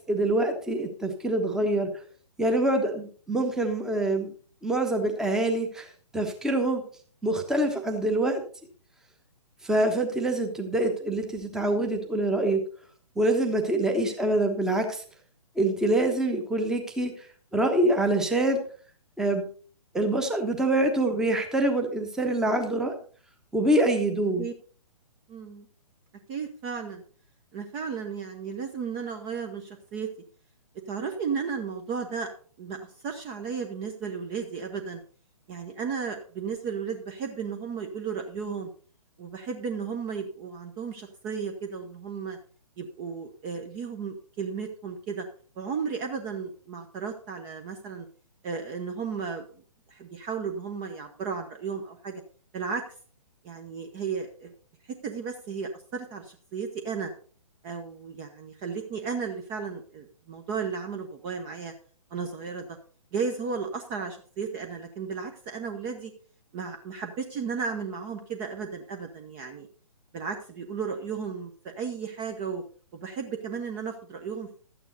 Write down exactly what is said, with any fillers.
دلوقتي التفكير اتغيّر، يعني بيقعد ممكن آآ معظم الأهالي تفكيرهم مختلف عن دلوقتي، ف فأنتِ لازم تبدئي ت إن أنتِ تتعودي تقولي رأيِك، ولازم ما تقلقيش أبدًا بالعكس، أنتِ لازم يكون ليكِ رأي علشان آآ البشر بطبيعتهم بيحترموا الإنسان اللي عنده رأي وبيأيّدوه. أكيد. إمم. أكيد فعلًا. أنا فعلًا يعني لازم إن أنا أغيّر من شخصيتي. تعرفي إن أنا الموضوع ده ما أثّرش عليّا بالنسبة لولادي أبدًا. يعني أنا بالنسبة لولادي باحب إن هم يقولوا رأيهم، وباحب إن هم يبقوا عندهم شخصية كده، وإن هم يبقوا آآ ليهم كلمتهم كده، وعمري أبدًا ما اعترضت على مثلًا آآ إن هم ح بيحاولوا إن هم يعبّروا عن رأيهم أو حاجة، بالعكس يعني هي الحتّة دي بس هي أثّرت على شخصيتي أنا، أو يعني خلّتني أنا اللي فعلًا الموضوع اللي عمله بابايا معايا وأنا صغيرة ده، جايز هو اللي أثّر على شخصيتي أنا، لكن بالعكس أنا ولادي ما ما حبيتش إن أنا أعمل معاهم كده أبدًا، أبدًا يعني، بالعكس بيقولوا رأيهم في أي حاجة، و وباحب كمان إن أنا آخُد رأيهم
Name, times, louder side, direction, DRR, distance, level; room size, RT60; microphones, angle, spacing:
voice 1, 0.1-1.9 2.4-4.3 4.6-5.9 6.1-6.8 7.2-8.4 9.6-12.6 13.2-15.0 15.6-17.1 17.5-18.6 19.2-19.5 19.9-22.9 23.5-24.4, right 1 dB, 5° right, 4 dB, 1.1 m, -25 dB
voice 2, 25.3-25.7 26.3-27.0 27.5-30.1 30.9-32.3 32.6-32.8 33.0-35.0 35.5-38.7 39.2-42.4 42.8-45.2 45.6-48.1 48.4-49.5 49.9-52.2 52.5-52.8 53.4-54.5 54.9-57.1 57.6-61.7 62.1-62.8 63.1-66.1 66.5-69.7 70.1-72.6 72.9-74.6, right 6 dB, 20° right, 5 dB, 0.9 m, -34 dB
12.5 x 9.1 x 4.1 m, 0.42 s
figure-of-eight pair, 130°, 20 cm